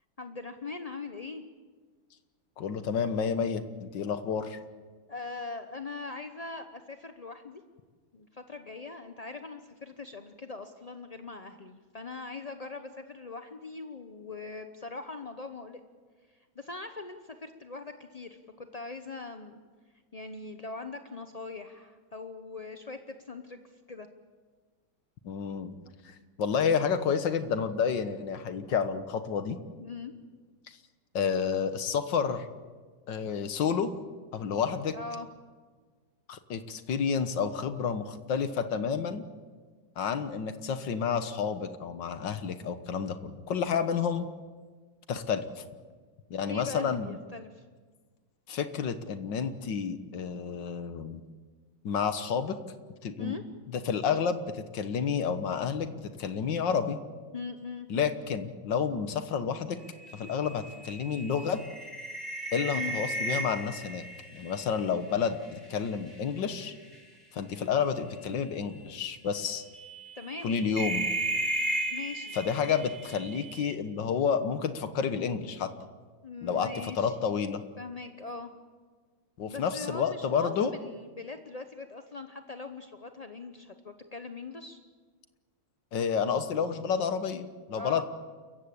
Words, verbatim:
عبد الرحمن عامل ايه؟ كله تمام، مية مية. انت ايه الاخبار؟ آه انا عايزة اسافر لوحدي الفترة الجاية. انت عارف انا مسافرتش قبل كده اصلا غير مع اهلي، فانا عايزة اجرب اسافر لوحدي، وبصراحة الموضوع مقلق. بس انا عارفة ان انت سافرت لوحدك كتير، فكنت عايزة يعني لو عندك نصايح او شوية tips and tricks كده. مم. والله هي حاجة كويسة جدا مبدئيا، يعني احييكي على الخطوة دي. مم. آه السفر آه سولو او لوحدك اه. اكسبيرينس او خبرة مختلفة تماما عن انك تسافري مع اصحابك او مع اهلك او الكلام ده كله. كل حاجة منهم بتختلف. يعني ايه بقى اللي مثلا بيختلف؟ فكرة ان انت آه مع اصحابك بتبقي، مم. ده في الاغلب بتتكلمي، او مع اهلك بتتكلمي عربي. مم. مم. لكن لو مسافرة لوحدك ففي الأغلب هتتكلمي اللغة اللي هتتواصلي بيها مع الناس هناك. يعني مثلا لو بلد بتتكلم انجلش، فانت في الأغلب هتبقي بتتكلمي بانجلش بس طول تمام. اليوم. ماشي. فدي حاجة بتخليكي اللي هو ممكن تفكري بالانجلش حتى لو قعدتي فترات ماشي. طويلة. فاهمك اه. وفي بس نفس هو الوقت مش معظم برضو البلاد دلوقتي بقت اصلا حتى لو مش لغتها الانجليش هتبقى بتتكلم انجليش؟ آه، أنا قصدي لو مش بلد عربية، لو اه. بلد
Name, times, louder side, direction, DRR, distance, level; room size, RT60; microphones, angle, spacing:
voice 1, 0.2-1.4 5.1-7.6 8.1-15.8 16.5-19.6 20.1-23.6 23.9-24.1 29.8-30.1 34.9-35.3 46.5-47.6 53.2-53.4 57.3-57.9 62.7-63.0 70.2-70.6 71.9-72.7 76.2-77.2 77.8-78.5 79.5-84.8 87.7-88.0, left 4 dB, 50° left, 7 dB, 0.4 m, -41 dB
voice 2, 2.6-4.6 25.2-25.8 26.1-26.2 26.4-29.6 31.1-32.5 33.1-33.9 34.3-35.0 36.3-39.2 40.0-44.3 45.1-45.4 46.3-47.2 48.5-51.2 51.8-52.6 53.0-53.4 53.9-57.0 57.9-59.8 60.1-61.6 62.5-64.0 64.3-66.7 67.3-69.6 70.4-71.1 72.3-75.7 76.4-77.6 79.4-80.7 85.9-88.0, left 6 dB, 65° left, 10 dB, 1.9 m, -30 dB
sound 1, 59.9-66.2 66.5-67.0 68.1-68.2 68.7-68.8 69.7-73.7, right 2 dB, 25° right, 3.9 m, -35 dB
28.5 x 15.0 x 8.7 m, 1.5 s
omnidirectional pair, 2.1 m